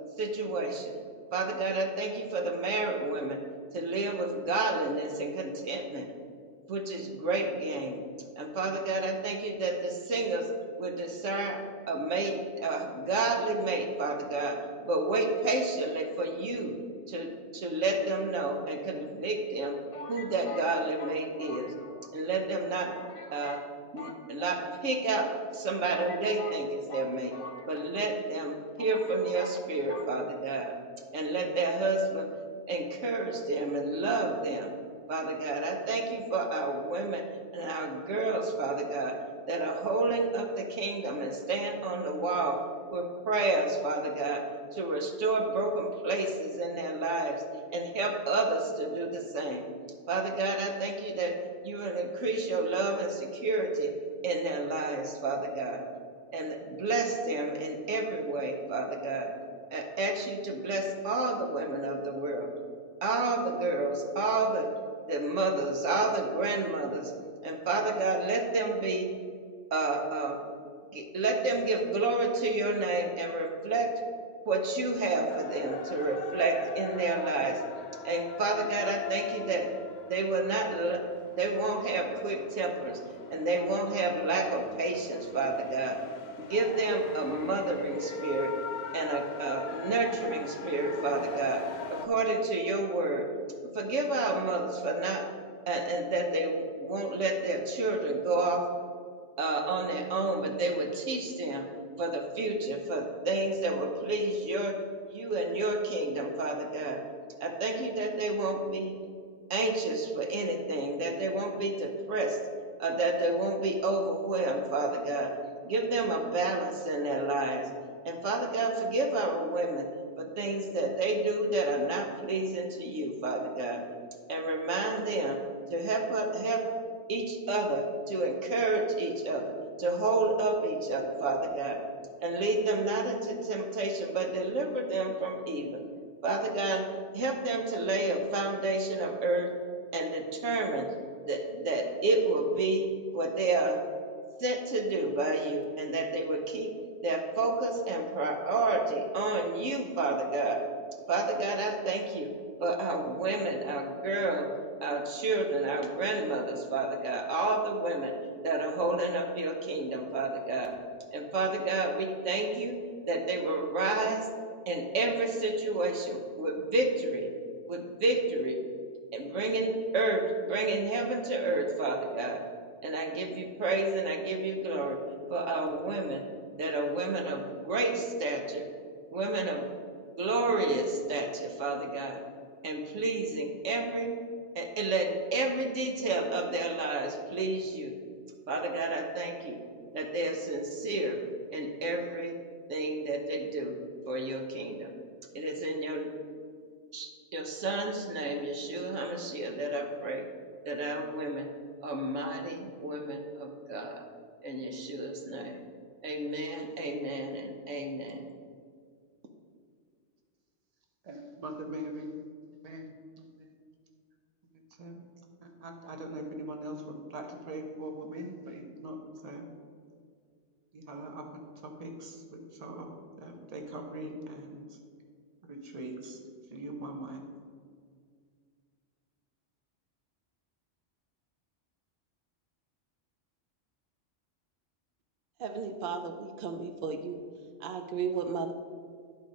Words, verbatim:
situation. Father God, I thank you for the married women to live with godliness and contentment, which is great gain. And Father God, I thank you that the singles will desire a mate, a godly mate, Father God, but wait patiently for you to, to let them know and convict them who that godly mate is. And let them not, uh, n- not pick out somebody who they think is their mate, but let them hear from your spirit, Father God, and let their husband encourage them and love them. Father God, I thank you for our women and our girls, Father God, that are holding up the kingdom and stand on the wall with prayers, Father God, to restore broken places in their lives and help others to do the same. Father God, I thank you that you will increase your love and security in their lives, Father God, and bless them in every way, Father God. I ask you to bless all the women of the world, all the girls, all the the mothers, all the grandmothers, and Father God, let them be, uh, uh, g- let them give glory to your name and reflect what you have for them to reflect in their lives. And Father God, I thank you that they will not, l- they won't have quick tempers and they won't have lack of patience, Father God. Give them a mothering spirit and a, a nurturing spirit, Father God, according to your word. Forgive our mothers for not, and, and that they won't let their children go off uh, on their own, but they would teach them for the future, for things that will please your you and your kingdom, Father God. I thank you that they won't be anxious for anything, that they won't be depressed, or that they won't be overwhelmed, Father God. Give them a balance in their lives. And Father God, forgive our women for things that they do that are not pleasing to you, Father God. And remind them to help u- help each other, to encourage each other, to hold up each other, Father God. And lead them not into temptation, but deliver them from evil. Father God, help them to lay a foundation of earth and determine that, that it will be what they are sent to do by you, and that they will keep their focus and priority on you, Father God. Father God, I thank you for our women, our girls, our children, our grandmothers, Father God, all the women that are holding up your kingdom, Father God. And Father God, we thank you that they will rise in every situation with victory, with victory, and bringing earth, bringing heaven to earth, Father God. And I give you praise and I give you glory for our women that are women of great stature, women of glorious stature, Father God, and pleasing every, and letting every detail of their lives please you. Father God, I thank you that they are sincere in everything that they do for your kingdom. It is in your your son's name, Yeshua HaMashiach, that I pray that our women are mighty women of God. In Yeshua's name. Amen, amen, and amen. Mother Mary. Amen. Amen. It's, um, I, I don't know if anyone else would like to pray for women, but if not, um, we have our other topics, which are um, day covering and retreats. To you, my mic. Heavenly Father, we come before you. I agree with Mother.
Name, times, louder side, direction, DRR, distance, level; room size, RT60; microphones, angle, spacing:
voice 1, 0.2-0.9 1.3-3.4 3.7-6.1 6.7-8.0 8.4-10.5 10.8-11.6 11.9-14.6 14.8-16.7 17.1-19.8 20.1-21.7 22.1-22.9 23.3-23.6 23.9-27.3 27.7-30.7 31.1-32.3 32.7-34.7 35.1-37.2 37.5-39.2 39.5-42.6 42.9-44.4 44.7-47.4 47.7-49.6 50.1-51.3 51.6-53.9 54.2-55.8 56.3-59.3 59.7-62.5 63.0-64.7 65.1-67.1 67.4-69.1 69.7-70.4 70.9-73.9 74.5-77.6 78.0-79.7 80.1-81.0 81.4-83.0 83.3-86.0 86.4-88.5 88.9-93.3 93.7-95.2 95.7-98.6 99.4-101.7 102.0-104.8 105.1-107.0 107.4-108.9 109.5-112.4 112.8-115.3 115.6-117.6 118.0-119.9 120.2-123.8 124.3-125.4 125.7-126.7 127.1-129.5 129.8-131.8 132.2-135.8 136.2-136.9 137.1-139.5 139.9-140.9 141.3-142.8 143.1-143.8 144.4-146.7 147.0-150.6 151.1-152.3 152.6-154.5 154.8-158.1 158.4-160.7 161.1-162.7 163.1-164.2 164.7-167.3 167.7-168.6 169.1-172.4 172.8-175.0 175.3-176.2 176.6-178.6 179.1-179.7 180.2-182.2 182.6-184.1 184.5-187.9 188.5-189.6 189.9-191.2 191.5-192.3 192.7-193.8 194.1-194.9 195.3-196.1 196.9-200.3 200.7-201.5 201.8-204.0 204.4-205.6 206.0-208.2, right 2 dB, 90° right, 4 dB, 1.3 m, -30 dB
sound 1, 18.5-19.2 19.9-22.2 22.5-22.6 22.9-23.7 24.0-24.9 25.5-25.6 25.8-28.1 28.4-28.5 28.8-29.6 29.9-30.1, left 3 dB, 35° left, 0.6 m, -45 dB
sound 2, 75.3-92.1, left 6 dB, 65° left, 0.8 m, -42 dB
voice 2, 211.0-212.1 212.6-212.9 213.2-213.5 214.5-215.1 215.4-219.0 219.2-219.6 220.7-222.9 223.2-224.6 225.4-226.2 226.5-227.2, right 1 dB, 35° right, 3 dB, 0.9 m, -41 dB
voice 3, 235.4-237.2 237.6-238.5, right 5 dB, 60° right, 7 dB, 0.6 m, -34 dB
11.0 x 4.1 x 5.1 m, 2.1 s
omnidirectional pair, 1.2 m